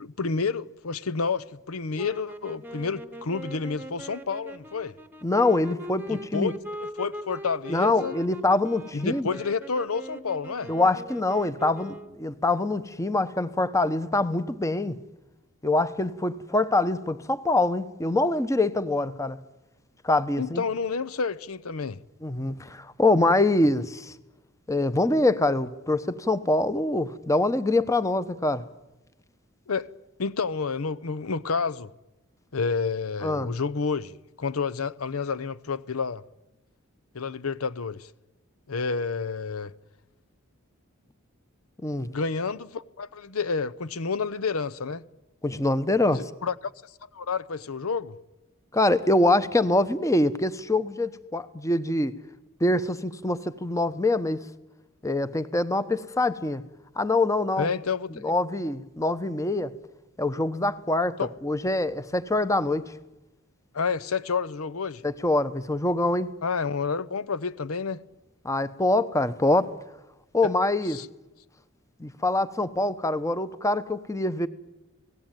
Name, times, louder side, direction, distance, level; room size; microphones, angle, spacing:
voice 1, 0.0-4.9 6.1-6.5 6.8-8.1 8.9-10.7 20.4-22.0 29.7-29.9 30.2-31.9 32.5-36.2 37.1-38.1 38.7-39.7 42.1-45.0 46.1-46.5 46.8-48.2 57.6-58.3 61.2-61.3 63.7-65.0 66.4-68.0 70.9-71.1, left 5 dB, 90° left, 0.8 m, -29 dB
sound 1, 2.0-12.3, equal, 10° right, 1.1 m, -41 dB
voice 2, 5.2-6.5 7.7-9.3 10.7-15.0 15.6-19.4 20.0-20.6 22.2-24.1 24.7-28.6 33.2-33.5 41.8-42.1 45.4-46.3 48.7-52.1 52.6-54.4 55.0-56.6 57.0-57.7 58.2-59.7 60.2-61.2 61.4-62.8 65.0-66.3 68.4-69.7 70.3-71.0 72.0-74.5, left 2 dB, 15° left, 0.9 m, -24 dB
29.0 x 18.5 x 9.1 m
head